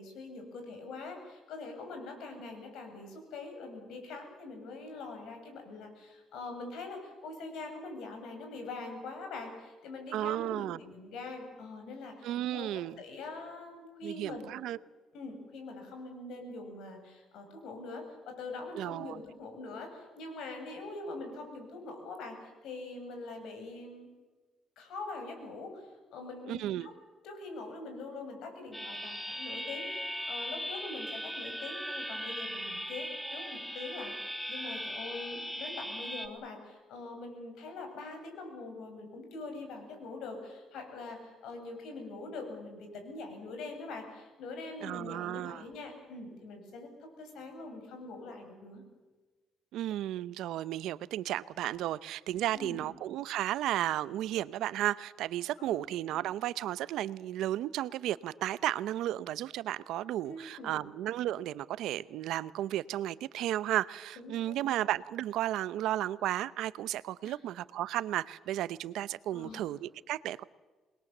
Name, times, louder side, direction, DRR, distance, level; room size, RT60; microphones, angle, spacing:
voice 1, 0.0-12.7 13.0-14.5 15.1-24.1 24.8-26.9 27.2-48.8 52.5-52.8 55.6-56.2 60.3-60.8 64.2-64.6 67.2-67.4 69.3-69.6, left 3 dB, 80° left, 4 dB, 7.3 m, -43 dB
voice 2, 10.1-10.8 12.2-13.0 14.0-14.8 18.8-19.2 26.5-26.9 44.8-45.6 49.7-70.4, right 13 dB, 85° right, 17 dB, 0.7 m, -34 dB
sound 1, 28.7-36.3, equal, ahead, 2.0 m, -39 dB
27.0 x 21.0 x 7.3 m, 1.3 s
cardioid pair, 125°, 0 cm